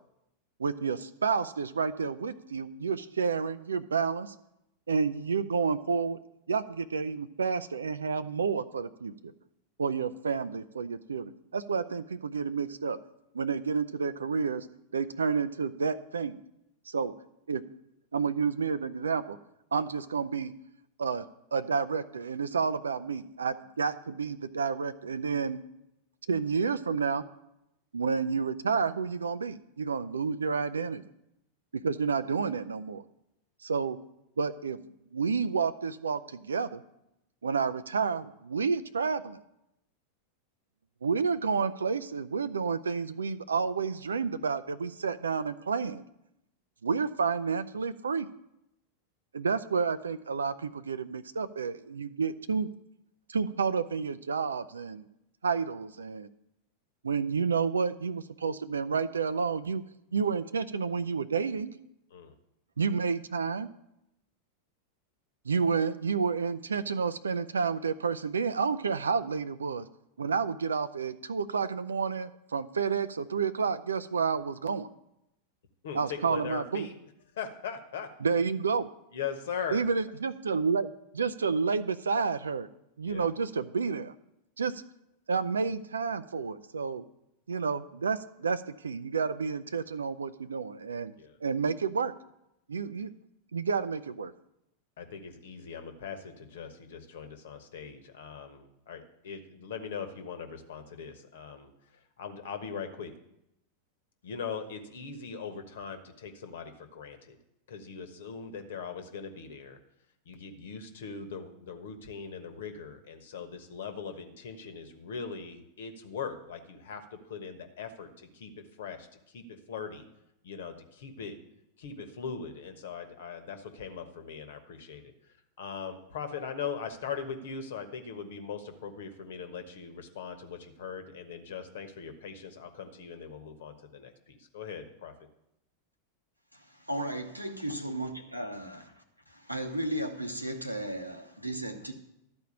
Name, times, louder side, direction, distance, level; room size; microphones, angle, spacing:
voice 1, 0.6-4.3 4.9-6.2 6.5-9.3 9.8-13.0 13.3-14.7 14.9-16.4 16.9-17.1 17.5-17.6 18.1-19.4 19.7-20.5 21.0-21.3 21.5-25.6 26.3-27.2 27.9-31.0 31.8-33.0 33.6-34.0 34.4-34.8 35.1-36.8 37.4-39.4 41.0-46.0 46.8-48.3 49.3-52.7 53.3-55.1 55.4-56.3 57.0-59.8 60.1-61.7 62.8-63.7 65.5-69.9 70.2-74.9 75.9-76.9 78.2-78.9 79.7-82.7 83.0-84.1 84.6-84.8 85.3-87.0 87.5-91.1 91.4-92.1 92.7-93.1 93.5-94.3, right 5 dB, 70° right, 0.4 m, -30 dB
voice 2, 75.8-78.5 79.1-79.9 83.0-83.3 91.2-91.4 95.0-101.7 102.2-103.1 104.2-107.3 107.7-109.8 110.2-118.5 118.8-120.0 120.4-121.4 121.8-135.1, left 6 dB, 60° left, 1.2 m, -40 dB
voice 3, 136.5-141.9, right 1 dB, 90° right, 1.0 m, -35 dB
12.5 x 4.4 x 8.4 m
figure-of-eight pair, 90°, 0 cm